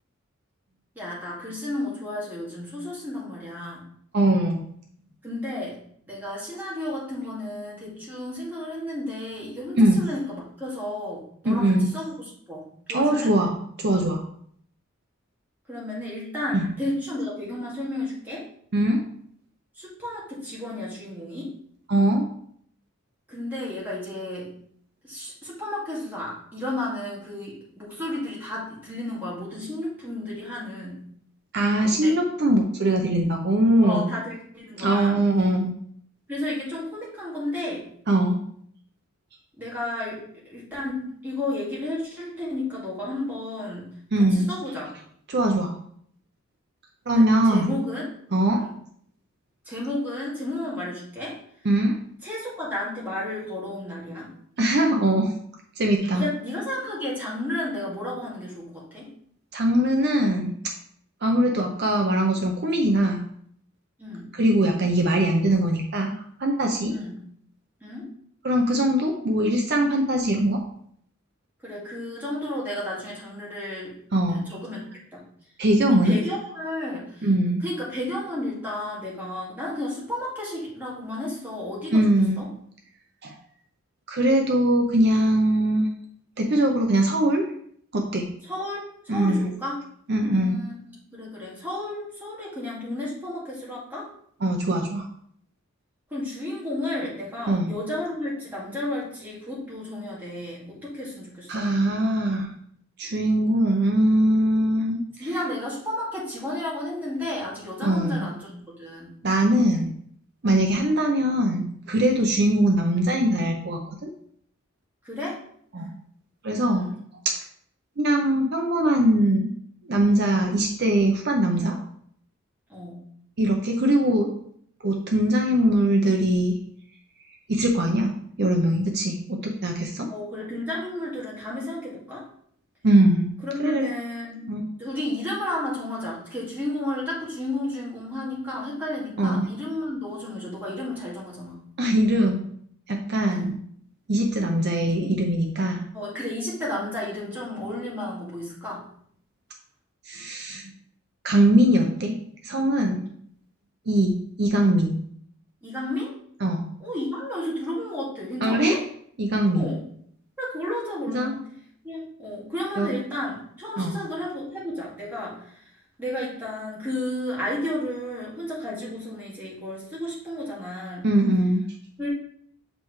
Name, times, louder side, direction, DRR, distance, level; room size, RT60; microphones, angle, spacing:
voice 1, 1.0-3.9 5.2-5.8 6.1-13.3 15.7-18.5 19.8-21.5 23.3-24.5 25.0-31.0 31.8-32.1 33.8-35.2 36.3-37.8 39.6-43.9 44.2-44.9 47.2-48.1 48.5-48.7 49.7-51.4 52.2-54.3 56.1-59.1 64.0-64.3 66.9-67.2 67.8-68.1 71.6-73.9 74.3-74.8 75.1-75.2 75.9-77.3 77.6-82.5 88.5-89.8 90.3-90.8 91.1-94.1 96.1-101.7 105.2-108.5 108.8-109.2 110.4-110.7 115.0-115.4 116.5-117.0 122.7-123.0 130.1-132.2 133.4-134.4 134.8-141.7 143.3-143.6 145.9-148.8 155.6-156.1 156.8-158.8 159.5-159.8 160.4-161.4 161.8-165.5 166.0-171.1 172.0-172.1, left 1 dB, 10° right, -6 dB, 2.0 m, -32 dB
voice 2, 4.1-4.6 9.8-10.0 11.4-11.9 12.9-14.2 16.5-16.7 18.7-19.0 21.9-22.3 31.5-34.1 34.8-35.7 38.1-38.4 44.1-44.5 45.3-45.7 47.1-47.7 48.3-48.6 51.6-51.9 54.6-55.3 55.8-56.2 59.5-60.5 61.2-63.2 64.3-66.9 68.4-70.6 74.1-74.5 75.6-76.2 77.2-77.6 81.9-82.4 83.2-83.4 84.1-85.9 86.4-87.5 87.9-88.3 89.1-89.5 90.1-90.6 94.4-95.0 97.5-97.8 101.5-102.5 103.0-105.0 107.8-108.3 109.2-109.9 110.4-114.1 115.7-115.9 116.4-116.9 118.0-119.5 119.8-121.8 123.4-124.3 124.8-126.6 127.5-130.1 132.8-133.3 133.6-133.9 134.5-134.7 139.2-139.5 141.8-142.4 142.9-143.5 144.1-145.8 150.1-150.7 151.2-152.2 152.4-153.0 153.9-154.9 156.4-156.7 158.4-158.8 159.2-159.7 161.1-161.3 162.8-162.9 163.8-164.0 171.0-171.6, right 1 dB, 55° right, 2 dB, 0.7 m, -21 dB
7.6 x 4.5 x 3.2 m, 0.64 s
head